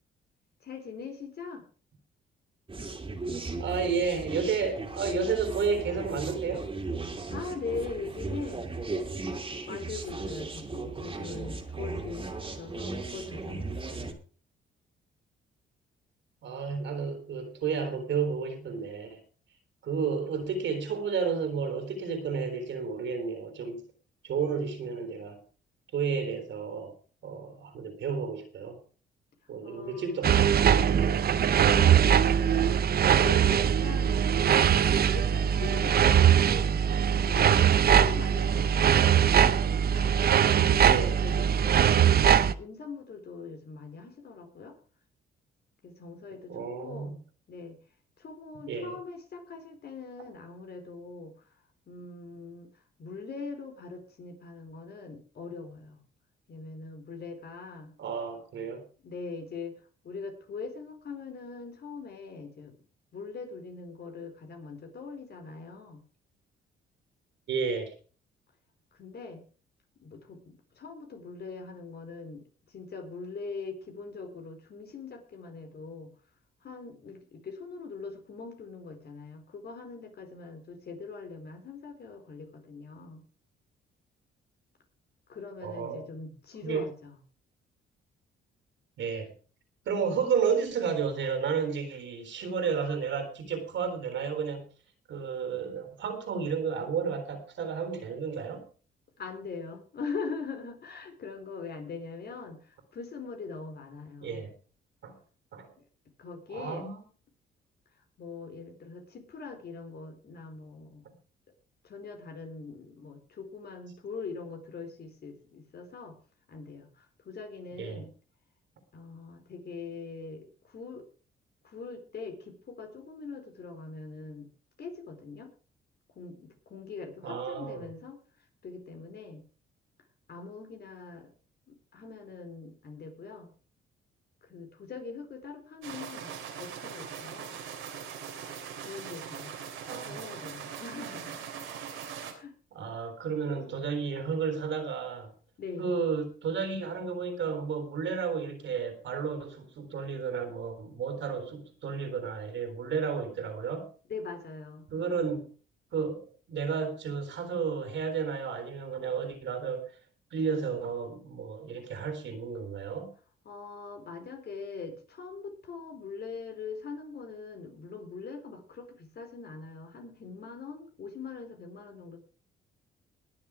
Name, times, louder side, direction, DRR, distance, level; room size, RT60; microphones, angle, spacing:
voice 1, 0.6-1.7 7.3-8.7 9.7-14.2 29.6-30.4 31.6-36.8 37.3-44.8 45.8-47.2 47.5-47.8 48.2-51.3 51.9-52.7 53.0-56.0 56.5-57.9 59.0-62.7 63.1-66.0 68.9-69.4 70.0-76.1 76.6-83.2 85.3-87.2 99.2-104.5 105.8-105.9 106.2-106.8 108.2-111.2 111.8-116.2 116.5-118.1 118.9-121.0 121.6-124.5 124.8-125.5 126.2-128.2 128.6-129.4 130.3-131.3 131.7-133.5 134.5-137.6 138.8-139.5 139.9-141.4 142.3-142.6 145.6-145.9 154.1-154.9 163.4-172.2, left 4 dB, 55° left, 5 dB, 4.3 m, -42 dB
sound 1, 2.7-14.1, right 3 dB, 25° right, 2.9 m, -36 dB
voice 2, 3.6-6.7 16.4-19.2 19.8-23.8 24.2-25.4 25.9-26.9 27.2-28.8 29.5-31.3 40.8-41.2 46.5-47.1 48.7-49.0 58.0-58.8 67.5-67.9 85.6-86.1 86.6-86.9 89.0-89.3 89.9-94.7 95.1-98.6 104.2-104.5 105.0-105.2 105.5-105.7 106.5-107.1 117.8-118.0 127.2-127.9 139.8-140.4 142.7-145.3 145.8-153.9 154.9-155.5 155.9-156.2 156.5-159.8 160.3-163.1, right 6 dB, 70° right, 8 dB, 3.7 m, -32 dB
sound 2, 30.2-42.5, right 8 dB, 50° right, 0.8 m, -22 dB
sound 3, 135.8-142.3, right 7 dB, 90° right, 3.2 m, -41 dB
21.0 x 7.2 x 4.8 m, 0.40 s
cardioid pair, 90°, 20 cm